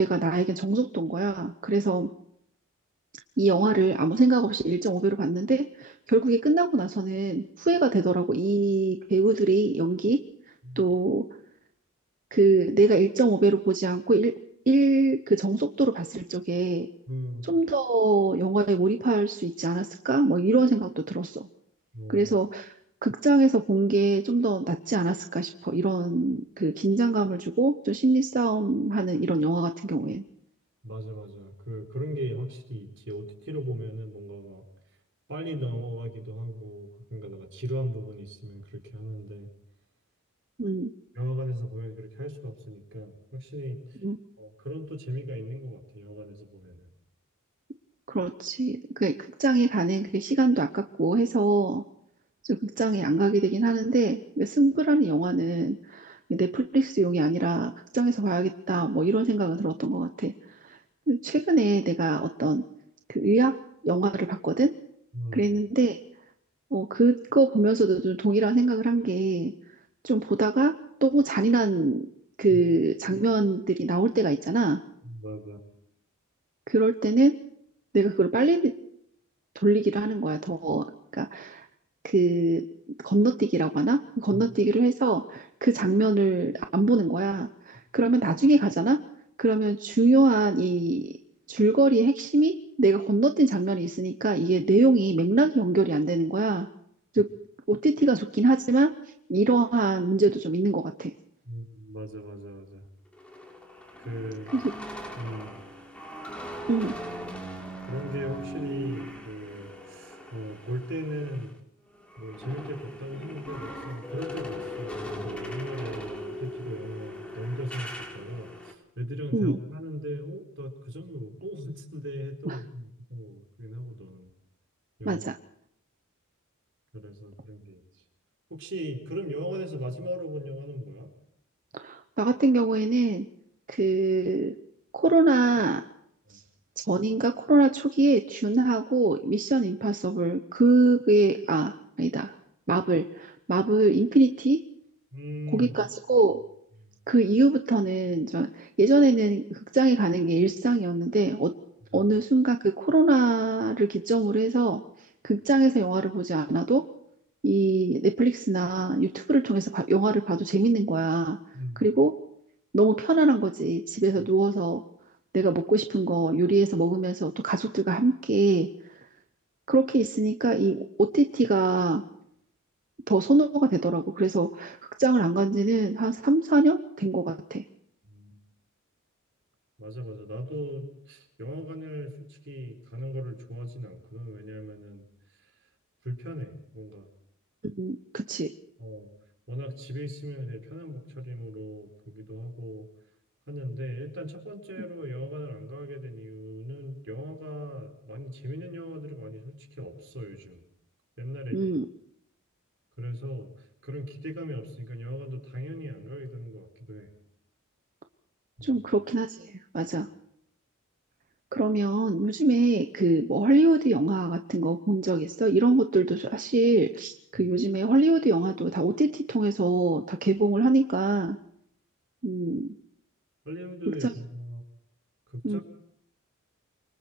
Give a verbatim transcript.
배가 나에겐 정석도인 거야. 그래서 이 영화를 아무 생각 없이 일 점 오 배로 봤는데 결국에 끝나고 나서는 후회가 되더라고. 이 배우들의 연기 또 그 내가 일 점 오 배로 보지 않고 일, 일 그 정속도로 봤을 적에 음, 좀 더 영화에 몰입할 수 있지 않았을까? 뭐 이런 생각도 들었어. 음, 그래서 극장에서 본 게 좀 더 낫지 않았을까 싶어. 이런 그 긴장감을 주고 좀 심리 싸움 하는 이런 영화 같은 경우엔. 맞아, 맞아. 그, 그런 게 확실히 있지. 오티티로 보면은 뭔가 막 빨리 넘어가기도 하고, 가끔가다가 지루한 부분이 있으면 그렇게 하는데, 음, 영화관에서 보면 그렇게 할 수가 없으니까, 확실히 음, 어, 그런 또 재미가 있는 것 같아, 영화관에서 보면은. 그렇지. 그 극장에 가는 그 시간도 아깝고 해서 좀 극장에 안 가게 되긴 하는데 근데 승부라는 영화는 넷플릭스용이 아니라 극장에서 봐야겠다 뭐 이런 생각은 들었던 것 같아. 최근에 내가 어떤 그 의학 영화를 봤거든. 음, 그랬는데 어, 그거 보면서도 좀 동일한 생각을 한 게 좀 보다가 또 잔인한 음, 그 장면들이 나올 때가 있잖아. 맞아. 그럴 때는 내가 그걸 빨리 돌리기를 하는 거야. 더 그러니까 그 건너뛰기라고 하나? 음, 건너뛰기를 해서 그 장면을 안 보는 거야. 그러면 나중에 가잖아? 그러면 중요한 이 줄거리의 핵심이 내가 건너뛴 장면이 있으니까 이게 내용이 맥락이 연결이 안 되는 거야. 즉, 오티티가 좋긴 하지만 이러한 문제도 좀 있는 것 같아. 음, 맞아, 맞아, 맞아. 그, 그래서, 음, 음, 그런 게 확실히 그, 뭐, 볼 때는 뭐 재밌게 봤다고 하는데 막상 그럴 때가 있어. 뭐 옛날에 오티티로 영화 넘겨서 봤다가 애들이랑 음, 대화를 하는데 어? 나 그 장면 못 본 것 같은데 했던 거 그긴 하거든. 영화 맞아. 그래서 그런 게 있지. 혹시 그럼 영화관에서 마지막으로 본 영화는 뭐야? 나 같은 경우에는 그 코로나 전인가 코로나 초기에 듄하고 미션 임파서블 그게 아 아니다 마블 마블 인피니티 음, 거기까지고 그 이후부터는 저 예전에는 극장에 가는 게 일상이었는데 어, 어느 순간 그 코로나를 기점으로 해서 극장에서 영화를 보지 않아도 이 넷플릭스나 유튜브를 통해서 봐- 영화를 봐도 재밌는 거야. 음, 그리고 너무 편안한 거지. 집에서 누워서 내가 먹고 싶은 거 요리해서 먹으면서 또 가족들과 함께 그렇게 있으니까 이 오티티가 더 선호가 되더라고. 그래서 극장을 안 간 지는 한 삼, 사 년 된 것 같아. 맞아, 맞아. 나도 영화관을 솔직히 가는 거를 좋아하진 않거든. 왜냐하면은 불편해. 뭔가 음, 그치. 어, 워낙 집에 있으면 되게 편한 목차림으로 보기도 하고 하는데 일단 첫 번째로 영화관을 안 가게 된 이유는 영화가 많이 재밌는 영화들이 많이 솔직히 없어 요즘 옛날에 비해 음, 그래서 그런 기대감이 없으니까 영화관도 당연히 안 가게 되는 것 같기도 해. 좀 음. 그렇긴 하지. 맞아. 그러면 요즘에 그 뭐 헐리우드 영화 같은 거 본 적 있어? 이런 것들도 사실 그 요즘에 헐리우드 영화도 다 오티티 통해서 다 개봉을 하니까 음, 할리우드 극장 영화 극장 음,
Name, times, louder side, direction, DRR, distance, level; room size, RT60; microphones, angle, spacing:
voice 1, 0.0-2.1 3.4-10.2 10.8-11.3 12.3-14.4 14.7-16.9 17.4-21.5 22.1-22.7 23.0-30.2 40.6-40.9 44.0-44.2 48.1-51.8 52.4-60.3 60.6-60.8 61.1-62.6 63.1-64.7 65.3-66.0 66.7-69.5 70.0-72.1 72.4-74.8 76.7-77.4 77.9-78.7 79.5-80.9 81.1-81.7 82.0-82.7 83.0-89.0 89.4-91.2 91.5-96.7 97.1-97.3 97.7-98.9 99.3-101.1 104.5-104.6 106.7-106.9 119.3-119.6 122.5-122.6 125.0-125.3 131.7-133.3 133.7-134.5 134.9-135.9 136.3-136.4 136.9-142.3 142.7-144.6 145.5-146.4 147.1-151.5 151.9-154.8 155.2-156.8 157.4-161.4 161.8-162.2 162.7-164.8 165.3-169.0 169.7-172.0 173.1-177.6 187.6-188.5 201.5-201.8 208.6-210.1 211.5-221.4 222.2-222.7 224.0-224.1 225.4-225.6, right 2 dB, 40° right, 8 dB, 0.9 m, -23 dB
voice 2, 17.1-17.4 21.9-22.3 30.8-34.6 35.3-39.5 41.1-44.0 44.4-46.9 65.1-65.5 72.5-72.6 75.0-75.6 84.3-84.4 101.4-102.9 104.0-104.5 105.1-105.6 107.9-111.5 112.2-124.3 125.0-125.2 126.9-127.8 128.5-131.1 136.3-136.4 145.1-145.7 146.8-147.0 151.9-152.1 161.5-161.8 178.0-178.4 179.8-185.1 186.0-187.1 188.8-189.1 189.5-192.9 193.5-200.6 201.2-201.8 203.0-203.5 203.8-207.1 208.6-208.9 209.9-210.0 217.3-217.5 223.4-224.6 225.3-225.6, equal, 60° right, 4 dB, 4.4 m, -37 dB
sound 1, 103.1-111.5 111.9-118.7, equal, 5° left, 3.9 m, -40 dB
28.5 x 24.5 x 4.6 m, 0.71 s
head